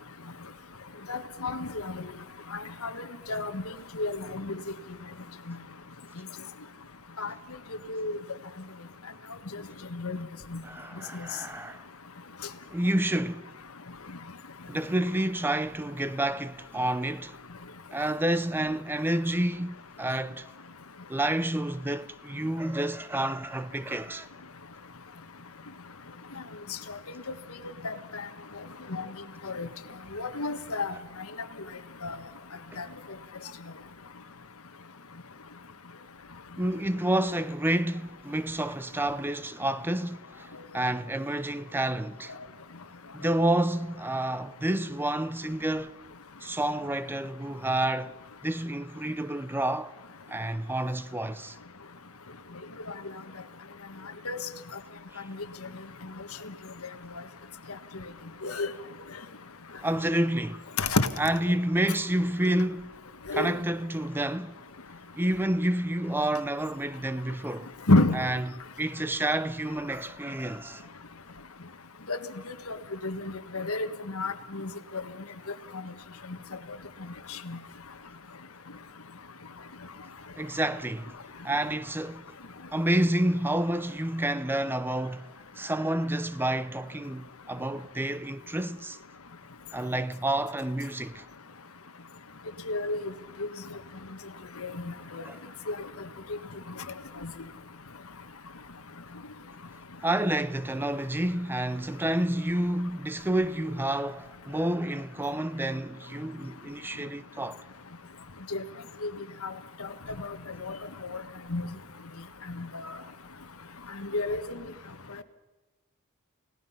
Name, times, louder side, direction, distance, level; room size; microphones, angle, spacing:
voice 1, 1.1-2.0 2.8-3.6 3.9-4.6 5.5-5.6 7.2-7.3 7.9-8.2 9.9-10.3 10.5-10.6 11.1-11.2 27.8-28.2 28.9-29.1 29.4-29.7 30.1-30.9 32.0-32.2 32.8-32.9 54.2-54.4 55.3-55.4 58.4-58.7 60.8-61.1 63.3-63.5 67.9-68.2 72.1-72.2 72.7-72.8 73.0-75.0 77.5-77.6 92.7-93.0 93.4-93.5 94.6-95.2 95.7-95.8 97.2-97.3 108.5-108.6 109.0-109.1 109.4-109.5 110.2-110.4 110.6-110.8 111.1-111.2 111.5-111.7 112.5-112.9 114.0-114.4, left 2 dB, 85° left, 1.5 m, -29 dB
voice 2, 10.6-11.8 12.7-13.5 14.7-17.4 17.9-20.5 21.1-24.3 32.7-32.8 36.6-42.3 43.1-45.9 46.4-48.1 48.4-49.9 50.3-51.6 55.1-55.3 59.8-60.7 61.2-63.0 63.3-64.5 65.2-67.7 68.2-68.4 68.8-70.9 80.4-81.2 81.4-82.3 82.7-85.3 85.6-89.0 89.7-91.3 95.3-95.4 100.0-107.6, right 1 dB, 10° right, 0.6 m, -29 dB
29.0 x 17.5 x 5.8 m
head